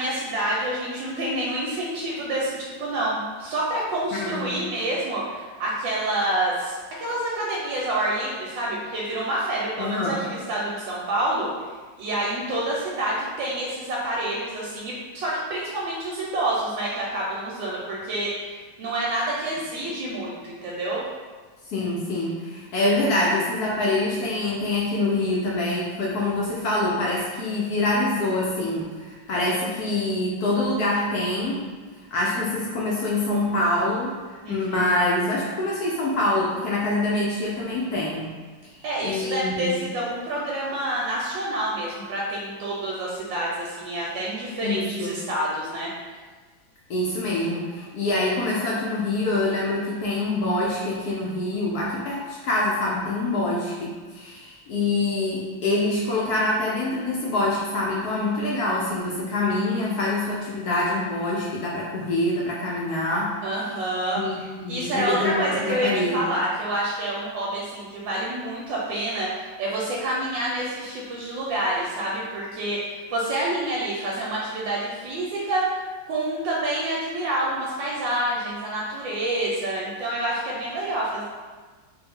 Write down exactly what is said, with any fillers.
minha cidade a gente não tem nenhum incentivo desse tipo não. Só para construir mesmo aquelas, aquelas academias ao ar livre, sabe? Porque virou uma febre, pelo menos aqui no estado de São Paulo. E aí em toda a cidade tem esses aparelhos assim, só que principalmente os idosos, né, que acabam usando, porque não é nada que exige muito, entendeu? Sim, sim. É verdade, esses aparelhos tem, tem aqui no Rio também, foi como você falou, parece que viralizou assim, parece que todo lugar tem, acho que isso começou em São Paulo, mas acho que começou em São Paulo, porque na casa da minha tia também tem. É, isso e... deve ter sido um programa nacional mesmo, para ter em todas as cidades, assim, até em diferentes isso. estados, né? Isso mesmo. E aí começou aqui no Rio, eu lembro que tem um bosque aqui no Rio, aqui perto de casa, sabe, tem um bosque. E eles colocaram até dentro desse bosque, sabe? Então é muito legal, assim, você caminha, faz a sua atividade no bosque, dá pra correr, dá pra caminhar. Aham. Uhum. Isso era outra coisa que eu ia te falar, que eu acho que é um hobby, assim, que vale muito a pena, é você caminhar nesses tipos de lugares, sabe? Porque você alinha ali, fazer uma atividade física com também admirar algumas paisagens, a natureza. Então eu acho que é bem legal fazer.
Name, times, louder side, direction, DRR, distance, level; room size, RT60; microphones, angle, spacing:
voice 1, 0.0-11.5 12.0-21.0 34.4-34.9 38.8-45.9 63.4-64.2 64.7-81.2, right 1 dB, 80° right, -4 dB, 1.3 m, -28 dB
voice 2, 4.1-4.6 9.8-10.2 21.7-31.6 32.1-38.3 39.0-39.8 44.6-45.1 46.9-63.4 64.1-66.2, left 2 dB, 75° left, -4 dB, 0.9 m, -25 dB
3.5 x 2.5 x 3.4 m, 1.4 s
omnidirectional pair, 2.1 m